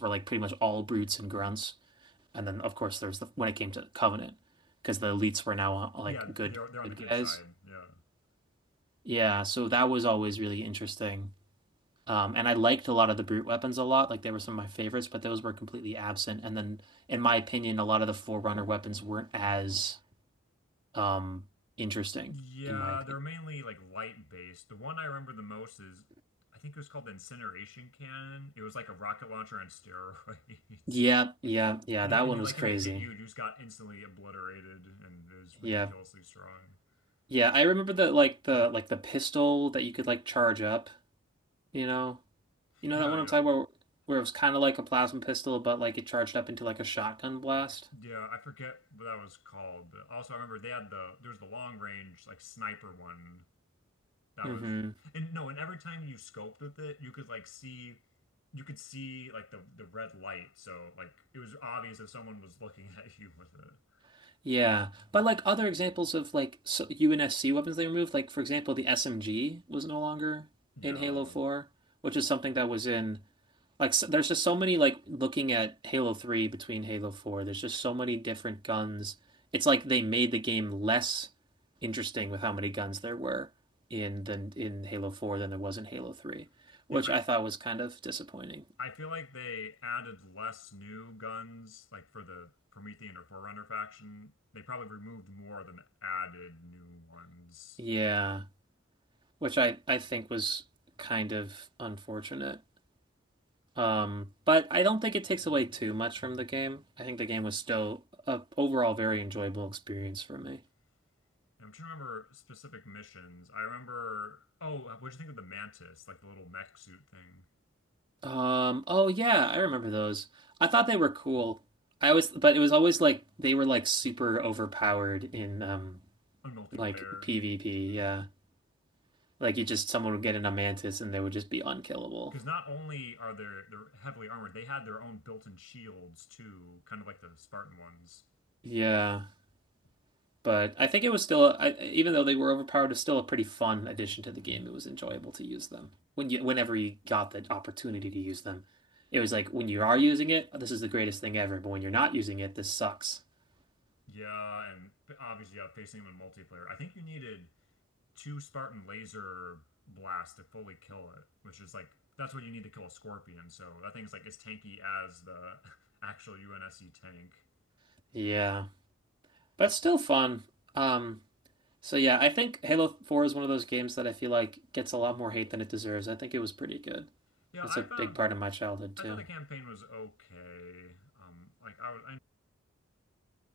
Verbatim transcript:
for like pretty much all brutes and grunts. And then of course there's the when it came to Covenant, because the elites were now like yeah, good, they're, they're good, good guys. Side. Yeah. Yeah, so that was always really interesting. Um, and I liked a lot of the brute weapons a lot. Like they were some of my favorites, but those were completely absent. And then, in my opinion, a lot of the Forerunner weapons weren't as um, interesting. Yeah, they're mainly like light based. The one I remember the most is, I think it was called the Incineration Cannon. It was like a rocket launcher on steroids. Yeah, yeah, yeah. And that one was like, crazy. You just got instantly obliterated, and it was ridiculously yeah. strong. Yeah, I remember the like the like the pistol that you could like charge up. You know, you know that yeah, one I'm talking about, where it was kind of like a plasma pistol, but like it charged up into like a shotgun blast. Yeah, I forget what that was called. But also, I remember they had the there was the long range like sniper one. That was mm-hmm. and no, and every time you scoped with it, you could like see, you could see like the the red light. So like it was obvious if someone was looking at you with it. Yeah, but like other examples of like so U N S C weapons they removed, like for example, the S M G was no longer in no. Halo four, which is something that was in, like, so, there's just so many, like, looking at Halo three between Halo four, there's just so many different guns. It's like they made the game less interesting with how many guns there were in than in Halo four than there was in Halo three, which yeah, I thought was kind of disappointing. I feel like they added less new guns, like, for the Promethean or Forerunner faction. They probably removed more than added new ones. Yeah. Which I, I think was kind of unfortunate. Um, but I don't think it takes away too much from the game. I think the game was still an overall very enjoyable experience for me. I'm trying to remember specific missions. I remember... Oh, what did you think of the Mantis? Like the little mech suit thing? Um. Oh, yeah, I remember those. I thought they were cool. I always, But it was always like... They were like super overpowered in um, like PvP, yeah. Like, you just, someone would get in a Mantis and they would just be unkillable. Because not only are they they're heavily armored, they had their own built-in shields, too. Kind of like the Spartan ones. Yeah. But I think it was still, I, even though they were overpowered, it's still a pretty fun addition to the game. It was enjoyable to use them. When you, whenever you got the opportunity to use them. It was like, when you are using it, this is the greatest thing ever. But when you're not using it, this sucks. Yeah, and obviously, yeah, facing them in multiplayer. I think you needed... two Spartan laser blasts to fully kill it, which is like that's what you need to kill a Scorpion. So that thing's like as tanky as the actual U N S C tank. Yeah, but still fun. Um, so yeah, I think Halo four is one of those games that I feel like gets a lot more hate than it deserves. I think it was pretty good. Yeah, it's a found, big part of my childhood too. I thought the campaign was okay. Um, like I was. I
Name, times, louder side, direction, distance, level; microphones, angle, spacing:
voice 1, 0.0-1.7 2.3-4.3 4.8-6.1 6.4-6.5 7.1-7.4 9.1-11.3 12.1-16.8 17.1-20.0 20.9-21.4 21.8-22.3 22.7-22.9 30.9-33.0 35.6-35.9 37.3-41.0 41.7-42.2 42.8-43.7 44.1-47.9 54.4-54.9 64.4-70.5 70.8-71.6 72.0-73.2 73.8-79.1 79.5-81.3 81.8-83.5 83.9-86.5 86.9-88.6 97.8-98.5 99.4-100.6 101.0-102.6 103.8-110.6 118.2-120.3 120.6-121.6 122.0-126.0 126.8-126.9 127.2-128.3 129.4-132.3 138.6-139.3 140.4-145.9 146.2-148.6 149.1-153.2 168.1-168.7 169.6-170.4 170.7-171.2 171.8-177.1 178.0-179.2, right 2 dB, 25° right, 2.3 m, -30 dB
voice 2, 6.1-8.0 22.3-26.1 26.5-31.0 32.0-36.8 42.8-43.4 44.2-44.3 47.9-53.4 54.4-58.0 58.5-63.8 70.8-71.4 86.9-87.2 88.8-97.8 111.6-117.5 126.4-127.3 127.8-128.3 132.3-138.2 154.1-157.5 158.2-167.4 177.5-178.2 179.0-182.2, left 4 dB, 85° left, 6.2 m, -43 dB
head